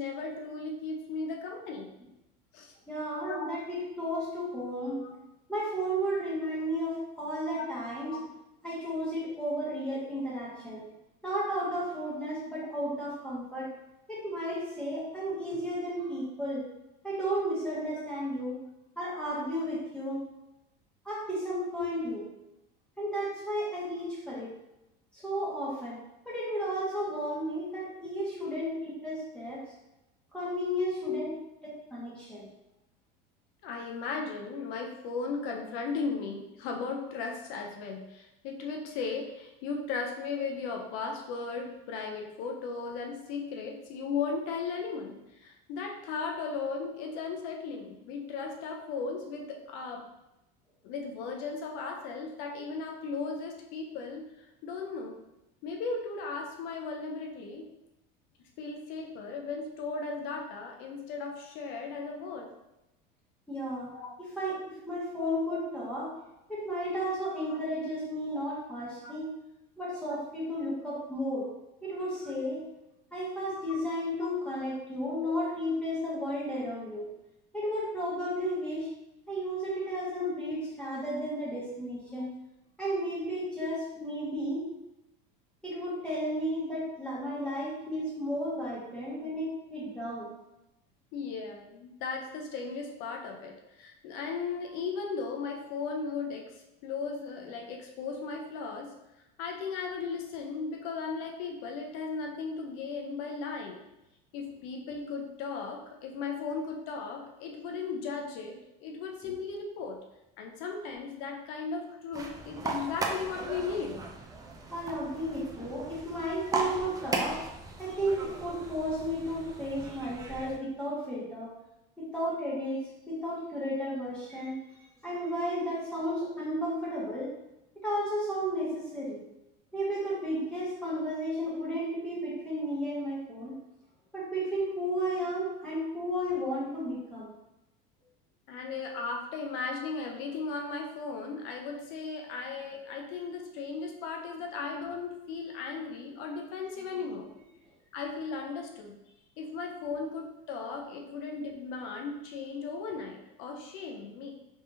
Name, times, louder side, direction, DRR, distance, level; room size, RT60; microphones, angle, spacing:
voice 1, 0.0-1.9 2.5-2.7 3.2-3.5 4.9-5.2 7.6-7.7 8.1-8.3 15.4-15.6 21.8-21.9 28.4-28.5 31.0-31.2 33.6-50.1 50.8-55.2 55.6-57.6 58.6-62.5 63.9-64.2 65.5-65.6 69.0-69.1 72.2-72.3 73.7-73.8 75.2-75.3 79.6-79.9 80.2-80.5 82.1-82.3 83.6-83.7 89.2-89.3 91.1-98.9 99.4-103.9 104.3-110.0 110.4-114.0 116.8-116.9 138.5-147.3 147.9-149.0 149.4-154.3, left 4 dB, 70° left, 1 dB, 0.6 m, -36 dB
voice 2, 2.9-5.0 5.5-8.1 8.6-10.8 11.2-13.7 14.1-16.6 17.0-18.6 19.0-20.2 21.0-22.2 23.0-24.5 25.1-26.0 26.2-28.7 29.0-29.6 30.3-31.3 31.9-32.5 63.5-63.9 64.4-64.6 64.9-66.1 66.5-69.3 69.8-71.5 71.8-72.6 73.1-77.0 77.5-78.9 79.3-82.3 82.8-84.7 85.6-90.3 109.2-109.3 114.7-117.4 117.8-121.5 122.0-122.8 123.1-124.6 125.0-127.3 127.8-129.2 129.7-133.5 134.1-137.3, equal, 5° left, -8 dB, 1.4 m, -33 dB
sound 1, 112.1-120.6, right 3 dB, 15° right, 0.5 m, -37 dB
3.5 x 3.3 x 2.7 m, 0.92 s
supercardioid pair, 120°, 21 cm